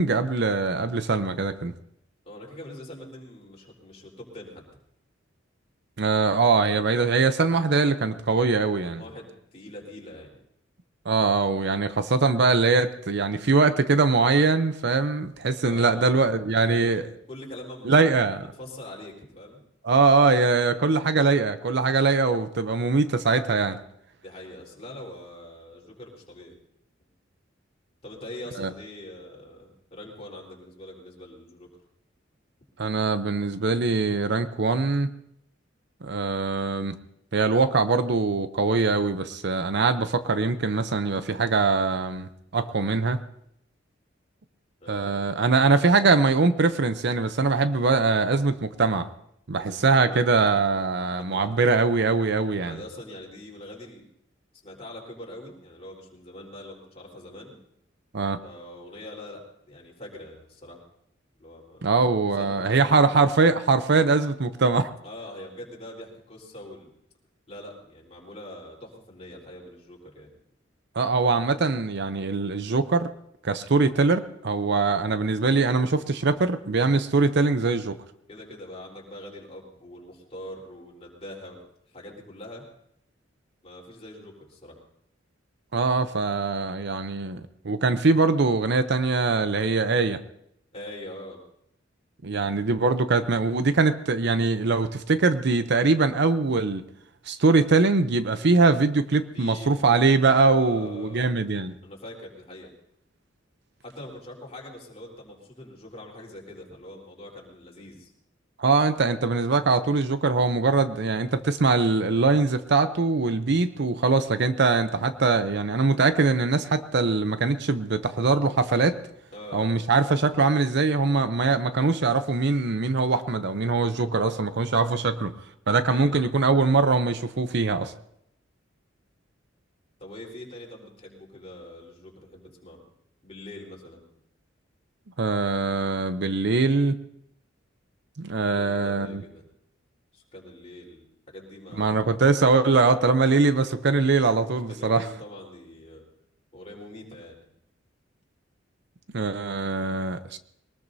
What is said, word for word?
قبل قبل سلمى كده كده. اه انا كده كده بالنسبه لي سلمى اتنين مش هت- مش التوب عشرة حتى. اه آه، هي بعيدة، هي سلمى واحدة هي اللي كانت قوية قوي يعني. واحد تقيله تقيله يعني. اه اه، ويعني خاصة بقى اللي هي ت- يعني في وقت كده معين فاهم، تحس ان لا ده اه الوقت يعني. كل كلامها مت... لايقة. متفصل عليك فاهم. اه اه، يا- كل حاجة لايقة، كل حاجة لايقة وبتبقى مميتة ساعتها يعني. دي حقيقه، بس لا لا هو جوكر مش طبيعي. طب انت ايه اصلا ايه آه، رانك واحد عندك بالنسبه لك بالنسبه للجوكر؟ انا بالنسبة لي رانك واحد، آم، هي الواقع برضو قوية أوي، بس أنا قاعد بفكر يمكن مثلا يبقى في حاجة أقوى منها. آه، أنا أنا في حاجة my own preference يعني، بس أنا بحب بقى أزمة مجتمع، بحسها كده معبرة أوي أوي أوي ما ده يعني. اصلا يعني دي من الاغاني اللي سمعتها على كبر قوي يعني، اللي هو مش من زمان بقى، لو ما كنتش اعرفها زمان. اه فاغنيه لا لا يعني فجره يعني الصراحه، اللي هو ما- اه، و- هي صادمه. حر حرفيا حرفيا أزمة مجتمع. اه هي بجد بقى بيحكي قصه وال... لا لا يعني معموله تحفه فنيه الحقيقه من الجوكر يعني. اه، هو عامة يعني ال- الجوكر كستوري تيلر، هو أنا بالنسبة لي أنا ما شفتش رابر بيعمل ستوري تيلينج زي الجوكر. كده كده بقى عندك بقى غني الاب والمختار والنداهه والحاجات دي كلها، ما فيش زي الجوكر الصراحه. اه ف يعني، وكان في برضو أغنية تانية اللي هي آية. اي اه. يعني دي برضو كانت م... ودي كانت يعني لو تفتكر دي تقريبا أول ستوري تيلينج يبقى فيها فيديو كليب في مصروف عليه في بقى آه وجامد يعني. انا فاكر دي حقيقه. حتى لو ما كانش اقوى حاجه، بس لو انت مبسوط ان الجوكر عمل حاجه زي كده، فاللي هو الموضوع كان لذيذ. اه، انت انت بالنسبة لك على طول الجوكر هو مجرد يعني انت بتسمع ال- اللاينز بتاعته والبيت وخلاص، لكن انت انت حتى يعني انا متأكد ان الناس حتى اللي ما كانتش بتحضر له حفلات او اه مش عارفة شكله عامل ازاي، هم ما ما كانوش يعرفوا مين مين هو احمد او مين هو الجوكر اصلا، ما كانوش يعرفوا شكله. فده كان ممكن يكون اول مرة هم يشوفوه فيها اصلا. طب وايه في ايه تاني طب بتحبه كده للجوكر تحب تسمعه بالليل مثلا؟ آه بالليل. ليلي يا آه هادي ده، سكان الليل، الحاجات دي ما ما انا كنت لسه اقول لك اه، طالما ليلي يبقى سكان الليل على طول سكان الليل بصراحة. طبعا دي اغنيه مميته يعني. آه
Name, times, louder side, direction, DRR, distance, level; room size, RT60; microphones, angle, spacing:
voice 1, 0.0-1.7 6.0-9.0 11.1-17.0 17.8-18.5 19.8-23.8 28.6-28.7 32.8-35.1 36.0-37.0 37.3-43.2 44.9-49.1 49.5-52.8 58.1-58.4 61.8-64.9 70.9-73.1 73.4-78.0 85.7-90.2 92.2-96.8 97.3-101.7 108.6-119.0 119.5-125.3 125.7-127.9 135.2-137.0 138.2-139.2 141.8-145.1 149.1-150.4, right 4 dB, 60° right, 11 dB, 0.7 m, -22 dB
voice 2, 2.2-4.6 8.8-10.4 15.6-16.2 16.7-18.1 18.4-19.6 24.2-26.6 28.0-31.7 44.8-45.3 49.6-51.7 52.6-54.1 54.6-57.6 58.4-59.4 59.7-60.8 61.4-61.8 62.2-63.3 65.0-66.9 67.5-70.3 78.3-81.6 81.9-82.6 83.6-84.8 90.7-91.4 99.3-101.4 101.8-102.7 103.8-108.1 119.3-119.8 125.9-126.2 130.0-132.8 133.2-134.0 138.4-139.4 140.1-142.1 144.7-146.0 146.5-147.5, left 1 dB, 30° left, -2 dB, 4.0 m, -43 dB
22.5 x 19.5 x 2.7 m, 0.74 s
head